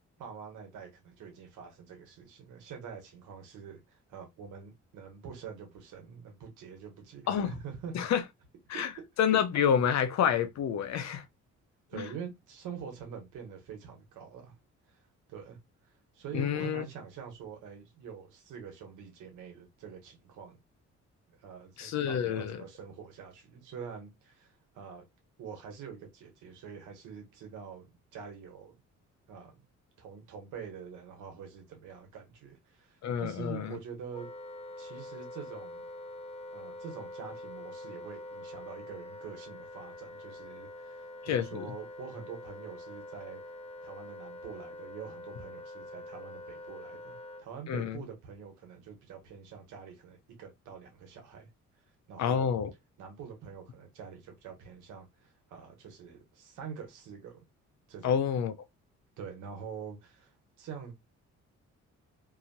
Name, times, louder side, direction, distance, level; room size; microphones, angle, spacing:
voice 1, 0.2-8.0 8.7-9.0 11.9-14.6 14.9-15.0 15.3-15.6 15.8-20.6 21.3-25.0 25.4-28.8 29.3-29.6 30.0-34.3 34.8-35.8 36.5-43.4 43.8-51.5 52.1-52.5 53.0-57.4 57.9-58.2 59.2-60.9, right 7 dB, 90° right, 1.2 m, -45 dB
voice 2, 9.2-11.2 11.9-12.1 16.3-16.9 21.8-22.6 33.0-33.8 41.2-41.7 47.7-48.0 52.2-52.7 58.0-58.5, left 8 dB, 65° left, 0.6 m, -28 dB
Wind instrument woodwind instrument, 34.1-47.5, left 1 dB, 20° left, 0.4 m, -45 dB
2.8 x 2.7 x 2.6 m
cardioid pair, 90°, 30 cm